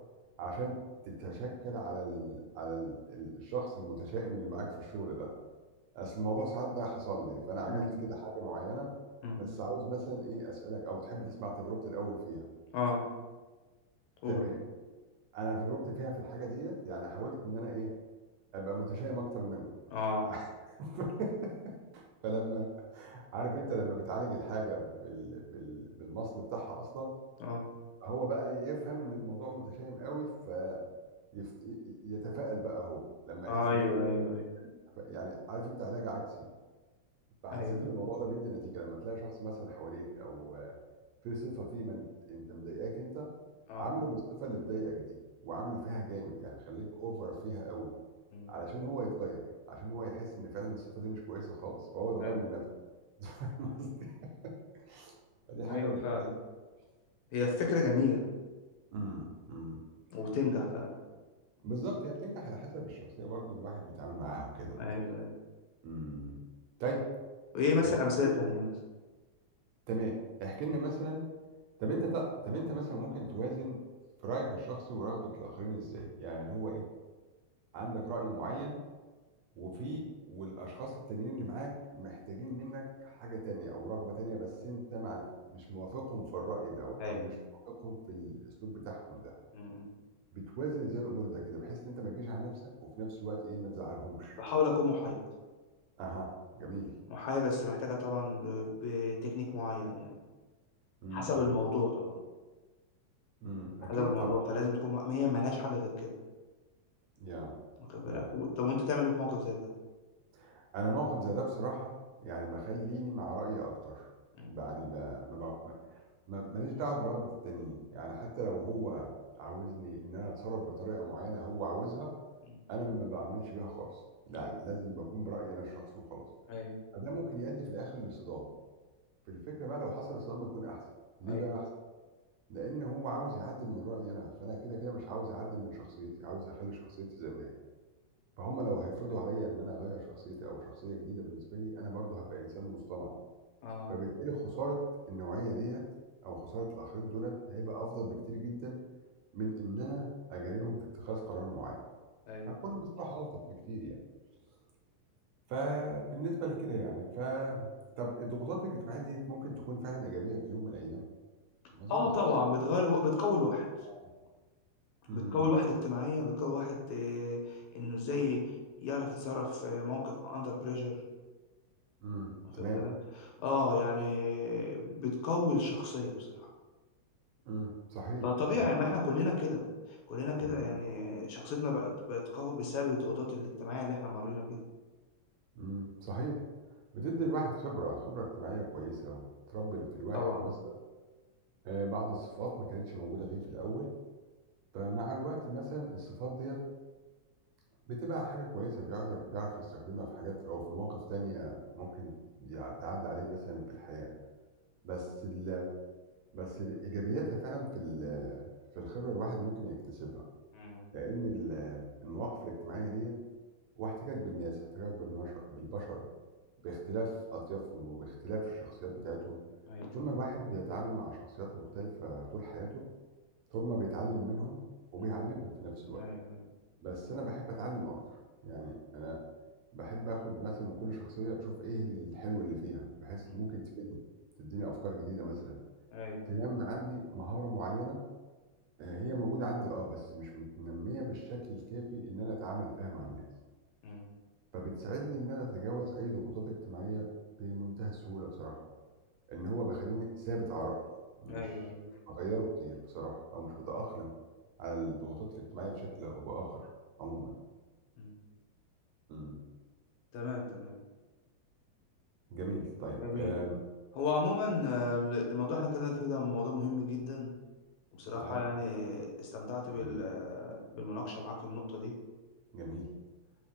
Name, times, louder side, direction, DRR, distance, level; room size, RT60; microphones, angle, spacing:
voice 1, 0.4-0.8 1.0-5.3 5.9-8.9 9.3-12.5 14.3-14.6 15.3-17.9 18.5-19.7 20.2-27.1 28.0-30.8 31.3-34.0 34.6-34.7 35.0-36.3 37.4-40.7 41.2-43.3 43.7-45.2 45.4-47.9 48.5-49.4 49.7-52.6 53.2-54.5 54.9-55.1 55.5-56.3 58.9-59.8 61.6-65.1 65.8-66.4 66.8-67.0 67.8-68.5 69.9-71.2 71.8-73.8 74.2-76.8 77.7-78.8 79.6-87.4 87.7-89.3 90.3-92.6 93.0-94.4 96.0-96.9 101.0-101.5 103.4-104.3 107.2-107.5 108.0-108.3 110.3-111.9 112.2-114.1 114.4-119.1 119.4-122.1 122.7-126.2 126.9-128.4 129.3-130.8 131.2-131.7 132.5-137.6 138.4-143.1 143.9-145.8 146.2-148.7 149.3-151.8 152.5-154.0 155.5-157.7 158.0-161.1 161.7-162.2 163.8-164.0 165.1-165.5 172.0-172.9 177.5-178.2 178.5-178.7 180.4-180.6 185.5-186.4 186.7-190.7 191.6-193.9 194.7-196.6 197.9-202.1 202.4-204.1 204.8-205.8 206.3-208.5 208.7-210.2 210.9-213.2 213.8-216.0 216.6-219.4 219.9-222.8 223.5-224.6 224.9-226.1 226.8-228.2 228.4-229.2 229.7-234.0 234.4-235.6 236.3-238.0 238.8-243.3 244.5-247.1 247.4-248.6 249.3-250.8 251.2-251.6 252.1-254.1 254.6-256.7 257.0-257.3 259.1-259.4 262.3-263.5 268.1-268.4 269.8-270.0 272.5-272.9, right 2 dB, 80° right, -1 dB, 1.8 m, -38 dB
voice 2, 19.9-20.3 27.4-27.7 33.5-34.5 37.5-37.8 43.7-43.9 48.3-48.5 52.2-52.4 55.7-56.3 57.3-58.2 60.1-61.0 64.8-65.3 67.5-68.7 87.0-87.2 89.5-89.9 94.4-95.2 97.1-100.1 101.1-102.2 103.8-106.1 107.9-109.7 114.4-114.5 122.5-122.6 124.3-124.5 126.5-126.8 131.3-131.5 143.6-143.9 152.3-152.5 161.9-163.7 165.1-168.4 168.8-171.0 172.6-172.9 173.4-176.5 178.2-179.6 180.1-184.6 190.1-190.4 210.5-210.8 219.7-219.9 225.0-225.1 225.9-226.4 233.2-233.4 235.9-236.3 243.8-244.0 251.3-251.8 258.0-258.1 260.1-260.7 263.0-263.4 264.0-267.3 268.0-271.9, left 4 dB, 80° left, 0 dB, 2.1 m, -33 dB
4.0 x 3.4 x 3.4 m, 1.3 s
omnidirectional pair, 3.3 m